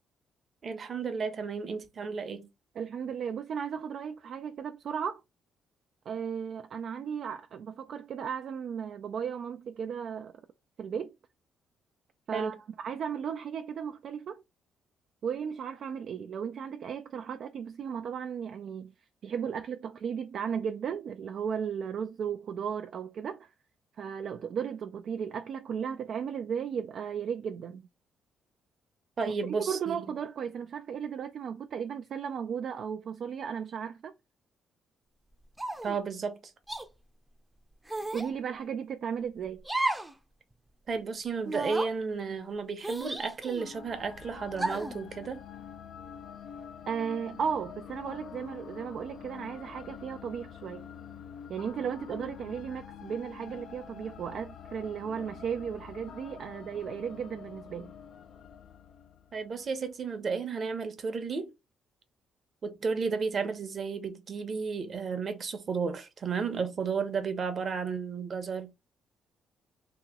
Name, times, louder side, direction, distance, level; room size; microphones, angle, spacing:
voice 1, 0.6-2.5 12.3-12.6 29.2-30.1 35.8-36.4 40.9-45.4 59.3-61.5 62.6-68.7, right 5 dB, 45° right, 0.8 m, -33 dB
voice 2, 2.8-5.2 6.1-10.3 10.8-11.1 12.3-14.4 15.2-18.9 19.2-23.5 24.0-27.9 29.2-34.1 38.1-39.6 46.9-50.9 51.5-57.9, right 7 dB, 60° right, 0.3 m, -35 dB
sound 1, 35.6-36.0 36.7-36.8 37.9-38.3 39.6-40.1 40.5-40.6 41.4-41.9 42.8-43.7 44.6-45.0, right 2 dB, 10° right, 0.6 m, -33 dB
sound 2, 43.6-59.8, left 7 dB, 65° left, 0.4 m, -46 dB
2.9 x 2.8 x 3.6 m
cardioid pair, 90°, 0 cm